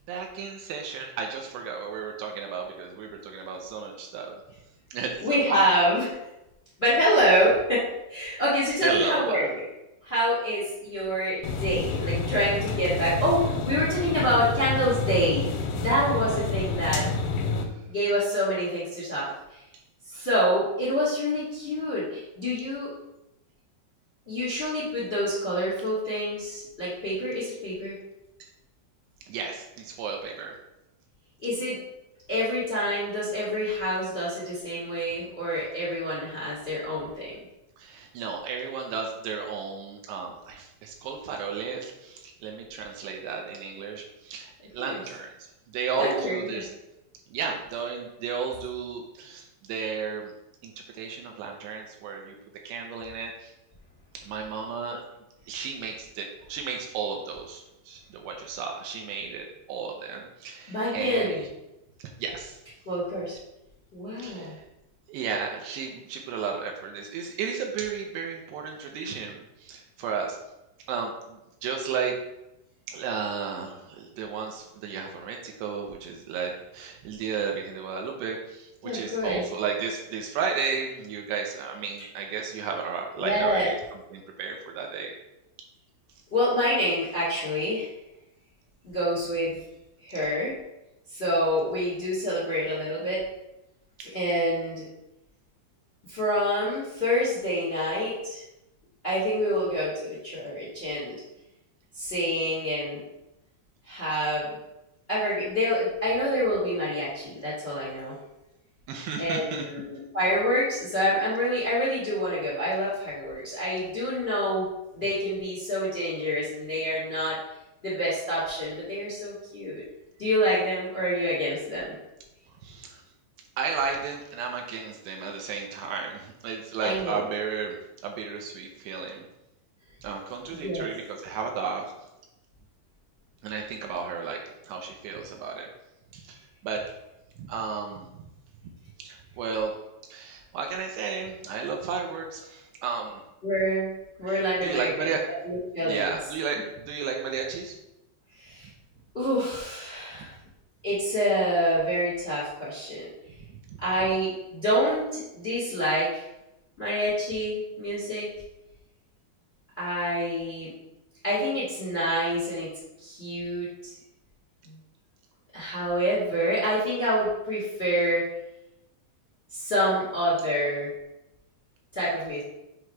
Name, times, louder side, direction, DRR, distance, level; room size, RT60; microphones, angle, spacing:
voice 1, 0.1-4.4 4.9-5.6 8.8-9.5 17.5-17.8 20.1-20.3 28.4-28.5 29.3-30.5 37.8-45.3 45.7-46.7 47.3-50.3 50.6-52.3 52.6-53.5 54.1-55.0 55.5-61.5 62.2-62.6 64.2-64.6 65.1-70.4 70.9-72.2 72.9-83.8 84.1-85.1 108.9-109.7 122.6-123.0 123.6-127.8 128.0-129.3 130.0-131.8 133.4-135.7 136.1-136.4 136.6-137.0 137.4-138.3 139.0-139.8 140.1-143.2 144.2-145.2 145.8-147.8 148.6-148.7 153.7-153.8, right 6 dB, 80° right, 1 dB, 2.5 m, -33 dB
voice 2, 5.2-6.2 6.8-9.6 10.0-15.4 15.7-17.1 17.9-19.6 20.0-22.9 24.2-27.9 31.4-31.8 32.3-37.4 44.8-45.0 46.0-46.6 60.7-61.4 62.8-63.3 63.9-64.5 78.8-79.4 83.2-83.7 86.3-87.9 88.8-89.6 90.0-90.5 91.1-93.2 94.1-94.8 96.1-98.4 99.0-101.2 101.9-103.0 103.8-104.6 105.1-108.2 109.2-114.7 114.9-117.4 117.8-119.8 120.2-121.9 126.8-127.2 130.5-130.8 143.4-143.9 144.2-145.1 145.4-146.1 148.4-148.7 149.1-150.3 150.8-153.1 153.8-156.2 156.8-158.3 159.8-160.7 161.2-162.7 163.0-164.0 164.6-164.8 165.5-168.2 169.5-170.9 171.9-172.4, equal, 35° left, -8 dB, 1.0 m, -27 dB
sound 1, 11.4-17.6, left 4 dB, 90° left, 3.2 m, -29 dB
7.9 x 3.1 x 4.5 m, 0.91 s
omnidirectional pair, 5.5 m